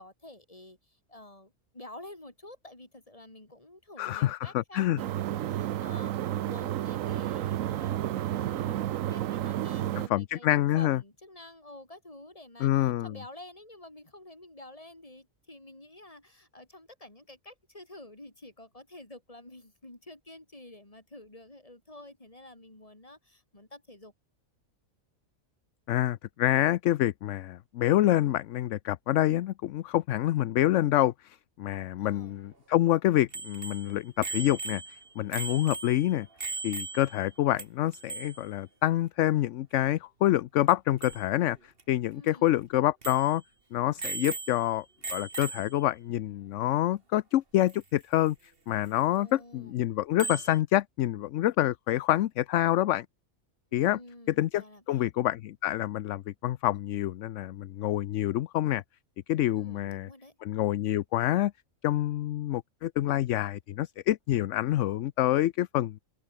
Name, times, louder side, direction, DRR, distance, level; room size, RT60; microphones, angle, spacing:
voice 1, 0.0-24.1 31.9-32.4 42.1-42.5 49.0-49.8 53.7-55.0 59.5-60.4, left 1 dB, 25° left, 4.0 m, -49 dB
voice 2, 4.0-5.0 10.1-11.0 12.6-13.1 25.9-34.8 35.2-36.3 36.6-41.6 41.9-43.4 43.7-44.8 45.1-48.4 48.7-53.1 53.7-54.0 54.3-58.8 59.3-60.1 60.4-61.5 61.8-66.0, left 14 dB, 70° left, 0.9 m, -27 dB
sound 1, 5.0-10.1, right 12 dB, 70° right, 1.1 m, -31 dB
Bicycle bell, 33.3-37.3 37.6-37.7 37.9-38.5 40.7-40.8 41.0-41.2 41.8-41.9 42.3-42.4 43.0-43.4 44.0-44.7 45.0-45.8 47.7-47.8 50.2-50.6, right 3 dB, 40° right, 2.7 m, -38 dB
open air
omnidirectional pair, 1.5 m